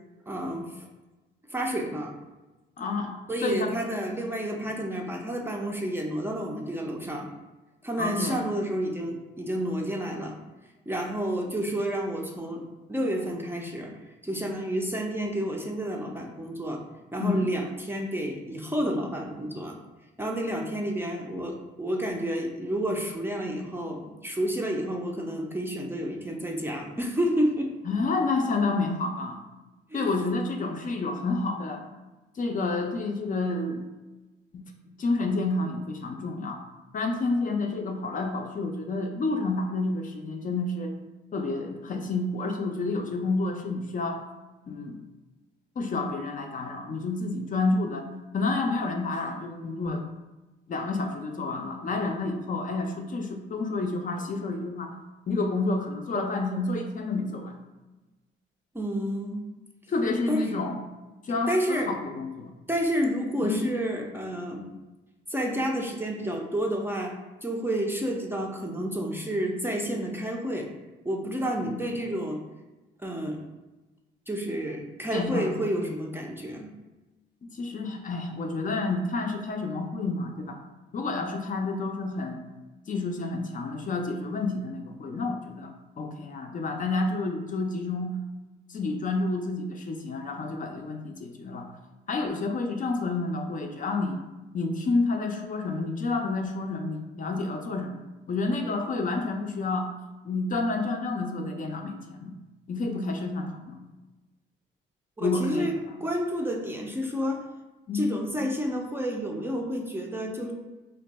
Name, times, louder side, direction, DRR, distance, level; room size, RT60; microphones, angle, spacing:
voice 1, 0.3-0.9 1.5-2.1 3.3-7.3 7.8-10.4 10.9-12.6 12.9-13.9 14.2-16.8 17.1-19.8 20.2-27.7 29.9-30.1 58.7-59.4 60.3-60.5 61.5-61.9 62.7-64.7 65.3-70.7 71.0-72.4 73.0-73.4 74.3-76.7 105.2-107.4 107.9-110.5, equal, 10° right, 0 dB, 0.4 m, -30 dB
voice 2, 2.8-3.7 8.0-8.4 17.2-17.5 27.8-29.4 29.9-31.8 32.4-33.8 34.5-34.6 35.0-36.6 36.9-41.0 41.3-44.2 44.7-45.0 45.8-50.0 50.7-55.0 55.3-57.6 59.9-60.8 61.2-62.5 63.4-63.7 71.6-71.7 75.1-75.5 75.8-75.9 77.4-80.6 80.9-82.4 82.9-88.1 88.7-91.7 92.1-94.2 94.5-98.0 98.3-99.9 100.2-102.3 102.7-103.8 105.2-105.7 107.9-108.2, left 3 dB, 40° left, 3 dB, 0.5 m, -29 dB
2.6 x 2.2 x 4.0 m, 1.1 s
cardioid pair, 90°, 20 cm